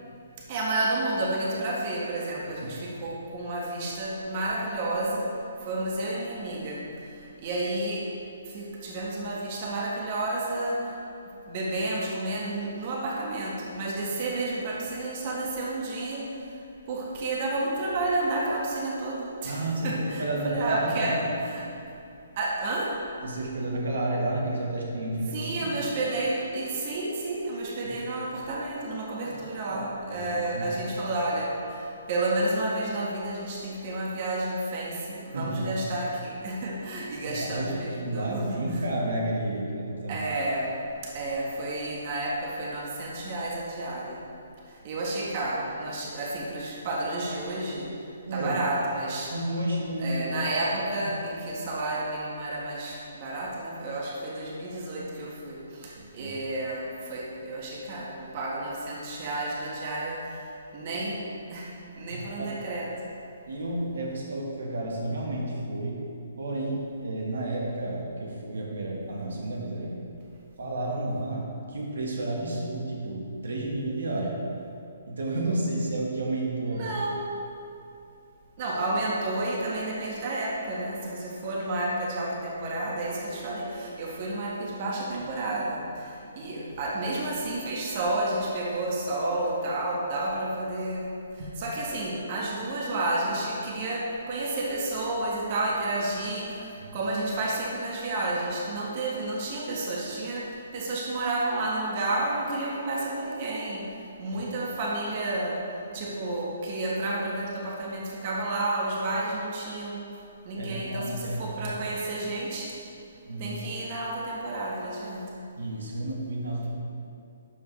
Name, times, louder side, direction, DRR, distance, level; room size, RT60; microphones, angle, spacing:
voice 1, 0.5-8.1 8.4-11.0 11.5-16.6 16.9-21.6 22.4-23.0 25.3-38.8 40.1-40.7 41.0-44.3 44.7-47.9 48.3-49.3 50.0-62.9 76.7-77.3 78.6-91.1 91.3-103.9 104.2-105.6 105.9-110.0 110.4-112.7 113.4-115.4, right 2 dB, 40° right, -4 dB, 1.5 m, -31 dB
voice 2, 19.4-21.2 23.2-25.7 27.8-28.0 29.7-29.8 30.1-30.8 35.3-35.7 37.2-37.7 38.0-40.2 48.3-48.6 49.3-50.5 51.0-51.1 56.1-56.3 62.1-62.5 63.5-66.0 66.4-70.0 70.6-74.4 75.1-77.0 78.6-78.8 96.8-97.0 104.3-104.4 110.6-111.8 113.2-113.6 115.6-116.7, right 1 dB, 80° right, -2 dB, 1.4 m, -31 dB
11.5 x 5.0 x 3.3 m, 2.7 s
hypercardioid pair, 145°, 0 cm